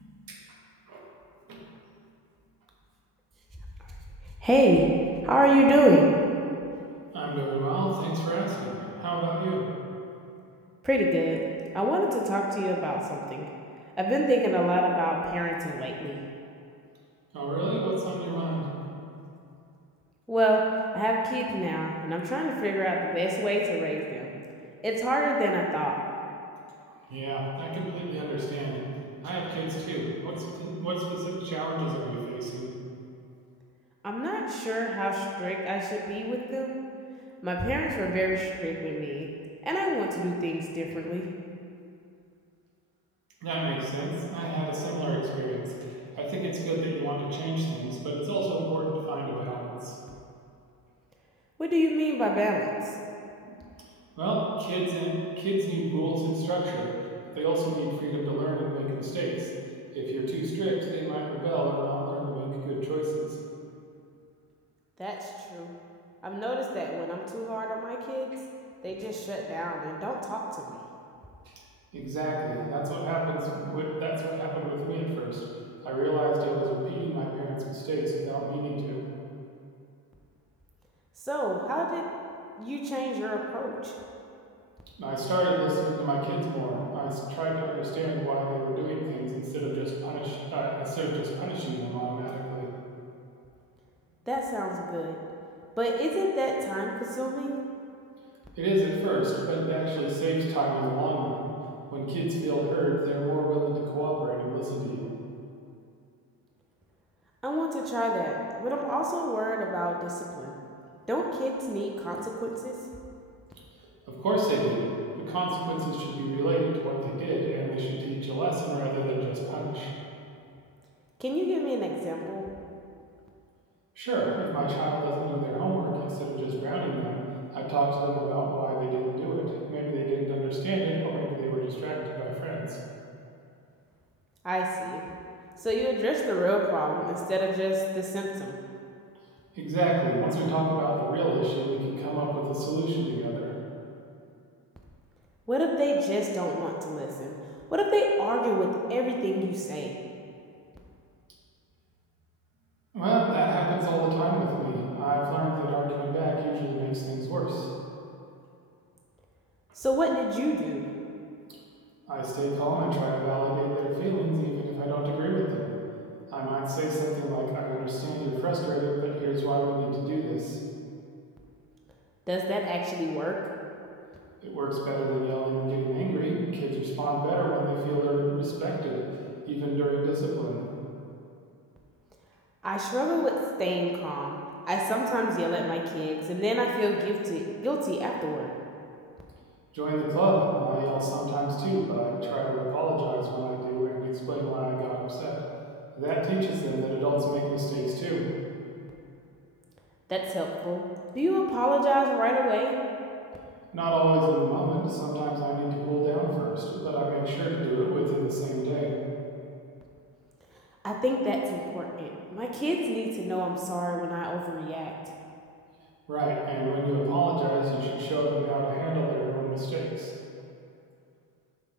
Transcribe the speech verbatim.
Hey, how are you doing? I'm doing well. Thanks for asking. How about you? Pretty good. I wanted to talk to you about something. I've been thinking a lot about parenting lately. Oh, really? What's on your mind? Well, I have kids now, and I'm trying to figure out the best way to raise them. It's harder than I thought. Yeah, I completely understand. I have kids too. What sp- what specific challenges are you facing? I'm not sure how strict I should be with them. My parents were very strict with me, and I want to do things differently. That makes sense. I had a similar experience. I think it's good that you want to change things, but it's also important to find a balance. What do you mean by balance? Well, kids and kids need rules and structure, but they also need freedom to learn and make mistakes. If you're too strict, they might rebel or not learn to make good choices. That's true. I've noticed that when I'm too hard on my kids, they just shut down and don't talk to me. Exactly. That's what happens. With, that's what happened with me at first. I realized I was repeating my parents' mistakes without meaning to. So, how did you change your approach? I started listening to my kids more. I s- tried to understand why they were doing things instead of just punish uh, instead of just punishing them automatically. That sounds good. But isn't that time consuming? It is at first, but it actually saves time in the long run. When kids feel heard, they're more willing to cooperate and listen to you. I want to try that, but I'm also worried about discipline. Don't kids need consequences? Of course they do. The consequences should be related to what they did, and they should teach a lesson rather than just punish. Can you give me an example? Sure, if my child doesn't do their homework, instead of just grounding them, I talk to them about why they didn't do it. Maybe they didn't understand it, or maybe they were distracted by friends. I see. So you address the real problem instead of just the symptom. Exactly. Once we talk about the real issue, we can come up with a solution together. What if they just don't want to listen? What if they argue with everything you say? Well, that happens all the time with me. I've learned that arguing back usually makes things worse. So what did you do? I stay calm and try to validate their feelings even if I don't agree with them. I might say something like, I understand you're frustrated, but here's why we need to do this. Does that actually work? It works better than yelling and getting angry. Kids respond better when they feel they're respected, even during discipline. I struggle with staying calm. I sometimes yell at my kids and then I feel guilty guilty afterward. Join the club. I yell sometimes too, but I try to apologize when I do and explain why I got upset. That teaches them that adults make mistakes too. That's helpful. Do you apologize right away? Not always in the moment. Sometimes I need to cool down first, but I make sure to do it within the same day. I think that's important. My kids need to know I'm sorry when I overreact. Right, and when you apologize, you should show them how to handle their own mistakes.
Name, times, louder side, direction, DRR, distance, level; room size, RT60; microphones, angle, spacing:
voice 1, 4.4-4.9 5.2-6.1 10.8-11.4 11.7-13.5 14.0-16.2 20.3-20.7 20.9-24.3 24.8-26.0 34.0-36.8 37.4-39.3 39.7-41.3 51.6-53.0 65.0-65.7 66.2-68.3 68.8-70.8 81.2-82.0 82.6-83.9 94.3-95.2 95.8-97.6 107.4-110.6 111.1-112.8 121.2-122.5 134.4-135.1 135.6-138.6 145.5-147.4 147.7-149.9 159.8-160.9 172.3-173.4 182.6-184.4 184.6-188.5 200.1-200.8 201.1-202.7 210.8-214.9, equal, ahead, -1 dB, 0.4 m, -27 dB
voice 2, 7.1-9.7 17.3-18.7 27.1-28.8 29.2-32.7 43.4-49.9 53.4-53.6 54.2-56.9 57.3-59.5 59.9-63.4 71.9-75.5 75.8-79.0 85.0-92.7 98.6-101.5 101.9-105.1 114.0-114.9 115.2-119.9 124.0-127.2 127.5-132.8 139.5-143.5 152.9-157.7 162.1-165.7 166.3-170.6 174.4-179.0 179.5-180.6 189.7-195.4 196.0-198.3 203.7-208.9 216.1-220.1, right 2 dB, 50° right, -2 dB, 1.4 m, -29 dB
7.0 x 5.8 x 3.5 m, 2.6 s
cardioid pair, 130°, 43 cm